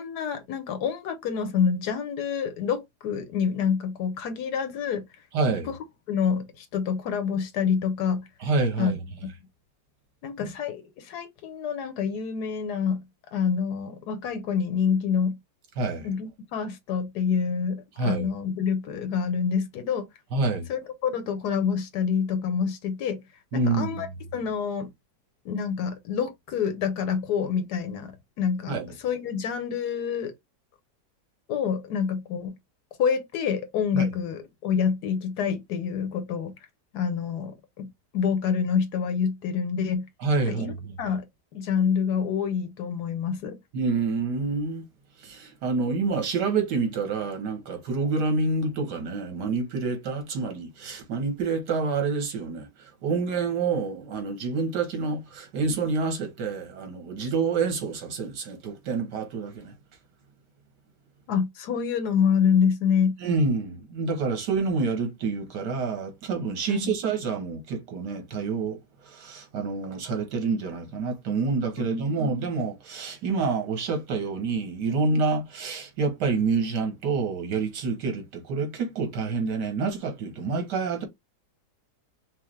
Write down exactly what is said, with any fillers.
んな、なんか音楽のそのジャンル、ロックになんかこう限らず、ヒップはい。ホップの人とコラボしたりとか、はいはいあはい。なんかさい最近のなんか有名な、あの、若い子に人気のはい。ビーファーストっていうあはい。のグループがあるんですけど、はい。そういうところとコラボしたりとかもしてて、うなんかあんまん。りその、なんかロックだからこうみたいな、なんかはい。そういうジャンルをなんかこう超えて音はい。楽をやっていきたいっていうことをあのボーカルの人は言ってるんで、なんかいろんはいはい。なジャンルが多いと思います。うーん。あの、今調べてみたら、なんかプログラミングとかね、マニピュレーター、つまり、マニピュレーターはあれですよね。音源を、あの、自分たちの演奏に合わせて、あの、自動演奏させるんですね。特定のパートだけね。あ、そういうのもあるんですね。うん。だからそういうのもやるっていうから、多分シンセサイザーも結構ね、多用、あの、されてるんじゃないかなと思うんだけれども、でも、今おっしゃったように、いろんな、やっぱりミュージシャンとやり続けるって、これ結構大変でね、なぜかというと、毎回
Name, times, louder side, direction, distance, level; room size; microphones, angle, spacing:
voice 1, 0.0-5.0 5.7-5.8 6.1-8.3 8.8-9.0 9.2-9.3 10.2-13.0 13.3-15.4 16.0-20.1 20.7-23.2 23.5-24.1 24.3-24.9 25.4-28.8 29.0-30.3 31.5-32.5 33.0-36.5 36.9-37.9 38.1-40.1 40.5-40.7 41.0-41.3 41.5-43.6 61.3-63.2 66.7-66.9 71.8-72.3, left 7 dB, 70° left, 1.2 m, -27 dB
voice 2, 5.3-5.7 8.4-9.0 15.8-16.1 18.0-18.3 20.3-20.7 23.5-24.0 28.7-28.9 33.9-34.1 40.2-40.7 43.7-44.8 45.2-59.7 63.2-68.8 69.0-81.0, right 4 dB, 80° right, 1.8 m, -27 dB
5.5 x 2.0 x 3.1 m
omnidirectional pair, 1.8 m